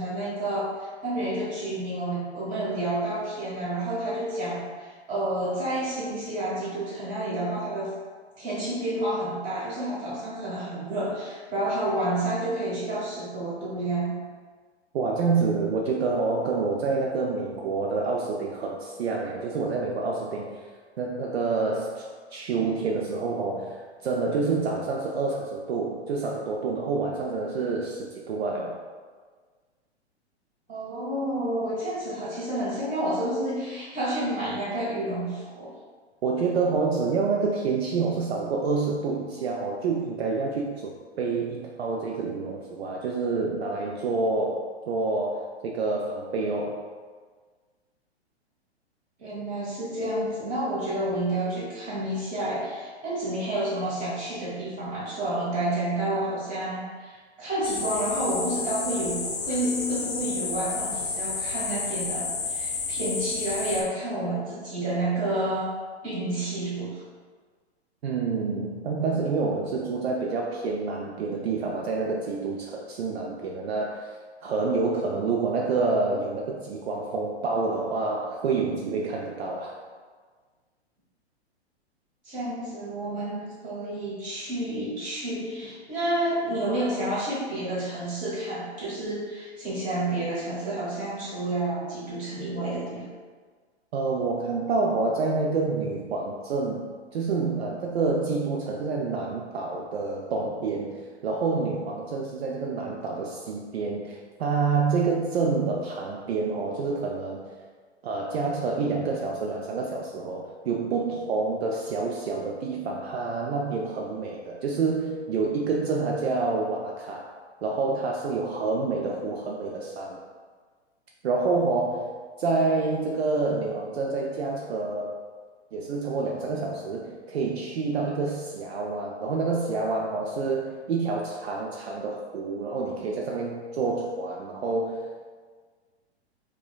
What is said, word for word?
的那个那边有一个居民，我们我们有聊到天呐、然后他就讲，呃，在新西兰基督城那里的话，它的天气变化很大，就是它早上可能很热，然后它晚上就可以去到十多度这样。哇，这样子，我觉得哦，跟我在那个美国的奥斯汀很像诶，就是我在美国奥斯汀那那个秋天的时候哦，真的就是早上是二三十度，就三十多度，然后晚上真的是十几度罢了。哦，这样子很其实很像，那我是不是要去买那个羽绒服？我觉得哦，只要那个天气哦是少过二十度以下哦，就应该要去准备一套这个羽绒服啊，就是拿来做做这个防备哦。原来是这样子，那我觉得我应该要去看一下诶。这样子你还有什么想去的地方吗？除了我们刚才讲到好像看极光，然后我不知道会有会会不会有啊？这种其实要看那边的天气，然后也要看我们自己的那个运气如何。嗯，但但是因为我们是住在比较偏南边的地方嘛，在那个基督城市南边的那，很有可能如果那个有那个极光风暴的话，会有机会看得到啊。这样子我们可以去一去。那你有没有想要去别的城市看？就是新西兰别的城市，好像除了基督城以外的地方。呃，我看到我在那个女皇镇，就是呃这个基督城是在南岛的东边，然后女皇镇是在这个南岛的西边。它这个镇的旁边哦，就是可能呃驾车一两个小时、两三个小时哦，有不同的小小的地方，它那边很美的，就是有一个镇它叫瓦卡，然后它是有很美的湖、很美的山。然后哦，在这个女皇镇再驾车也是超过两三个小时，可以去到一个峡湾，然后那个峡湾哦是一条长长的湖，然后你可以在上面坐船，然后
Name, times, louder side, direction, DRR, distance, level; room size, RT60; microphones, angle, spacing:
voice 1, 0.0-7.9 8.4-14.2 30.7-35.7 49.2-65.7 66.0-67.0 82.2-93.1, right 1 dB, 20° right, -7 dB, 1.2 m, -30 dB
voice 2, 14.9-20.6 21.0-28.8 36.2-46.8 68.0-74.1 74.4-79.8 93.9-96.9 97.1-107.5 108.0-117.3 117.6-120.2 121.2-122.1 122.4-125.2 125.7-135.3, right 4 dB, 65° right, -1 dB, 0.5 m, -28 dB
sound 1, 57.6-63.8, left 4 dB, 65° left, 0.7 m, -31 dB
4.8 x 2.3 x 2.2 m, 1.5 s
figure-of-eight pair, 110°, 34 cm